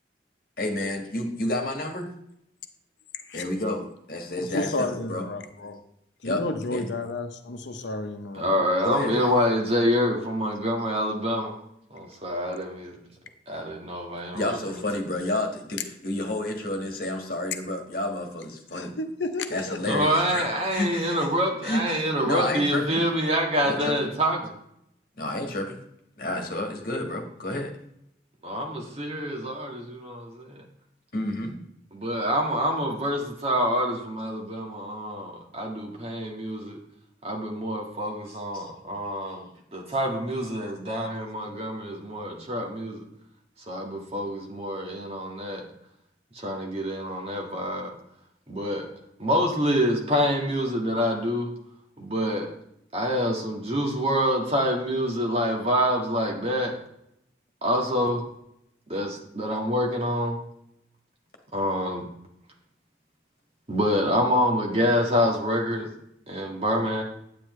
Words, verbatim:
Hey man, you you got my number? There we go. That's that's that simple, bro. bro. Yep. You enjoy yeah. that ass. I'm so sorry. You know. All right, I'm in white J Eric from Montgomery, Alabama. I'm sorry, I didn't mean. I didn't know, man. Y'all so funny, bro. Y'all do, do your whole intro and then say, I'm sorry to interrupt. Y'all motherfuckers funny. That's hilarious. No, I, I ain't interrupt. I ain't interrupting no, I ain't you. Feel me? I got done talking. No, I ain't tripping. Nah, so it's good, bro. Go ahead. Well, I'm a serious artist, you know what I'm saying? Mm-hmm. But I'm a, I'm a versatile artist from Alabama. Um, I do pain music. I've been more focused on um, the type of music that's down here in Montgomery is more trap music. So I've been focused more in on that, trying to get in on that vibe. But mostly it's pain music that I do, but I have some Juice world type music, like vibes like that. Also, that's that I'm working on. Um, but I'm on the Gas House Records in Birmingham.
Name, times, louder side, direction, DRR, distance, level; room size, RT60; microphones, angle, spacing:
voice 1, 0.6-2.1 3.3-5.2 6.2-6.4 6.7-6.8 8.8-9.1 14.3-18.9 19.5-21.2 21.6-23.0 23.6-23.9 25.2-25.8 26.2-27.7 31.1-31.5 38.5-38.7, left 1 dB, 50° left, 2 dB, 1.6 m, -30 dB
voice 2, 4.4-5.8 6.2-8.7 18.7-19.8, left 2 dB, 85° left, 7 dB, 0.8 m, -32 dB
voice 3, 8.4-11.5 11.9-13.0 13.5-14.8 19.7-24.5 28.4-30.6 31.9-36.8 37.2-43.1 43.7-45.6 46.3-47.9 48.5-48.9 49.2-51.5 52.0-52.5 52.9-56.8 57.6-58.2 58.9-60.4 61.5-62.1 63.7-65.9 66.3-67.0, equal, 35° right, 0 dB, 1.6 m, -26 dB
9.8 x 8.5 x 3.2 m, 0.75 s
head